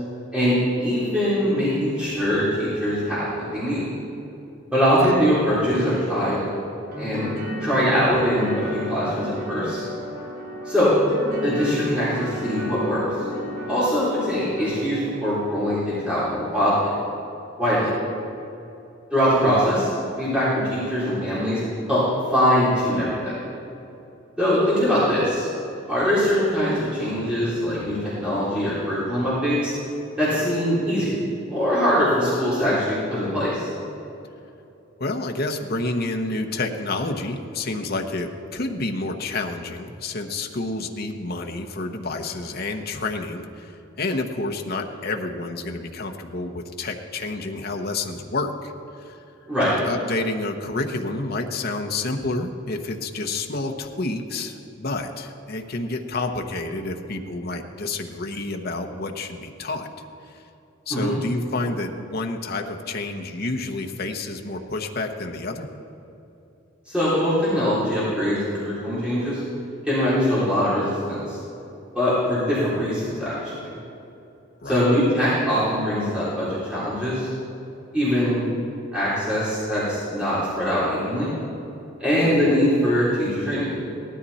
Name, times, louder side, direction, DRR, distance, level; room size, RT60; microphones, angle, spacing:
voice 1, 0.8-3.8 4.7-6.5 7.0-7.3 7.6-9.8 10.6-10.9 11.4-13.0 13.7-16.9 17.6-17.9 19.1-19.9 20.2-21.6 21.9-22.0 22.3-23.3 24.4-25.5 25.9-29.7 30.2-31.1 31.5-33.7 49.5-49.7 60.9-61.1 66.9-69.4 69.8-71.4 71.9-73.7 74.6-77.3 77.9-78.4 78.9-81.3 82.0-83.7, equal, 5° right, -11 dB, 3.6 m, -22 dB
sound 1, 6.9-14.8, left 1 dB, 50° right, 3.5 m, -32 dB
voice 2, 35.0-43.7 44.0-48.7 49.0-49.2 49.9-59.9 60.3-60.4 60.9-65.7 74.6-74.8 82.2-82.5, left 2 dB, 50° left, 4 dB, 1.1 m, -29 dB
18.5 x 13.0 x 4.2 m, 2.9 s
head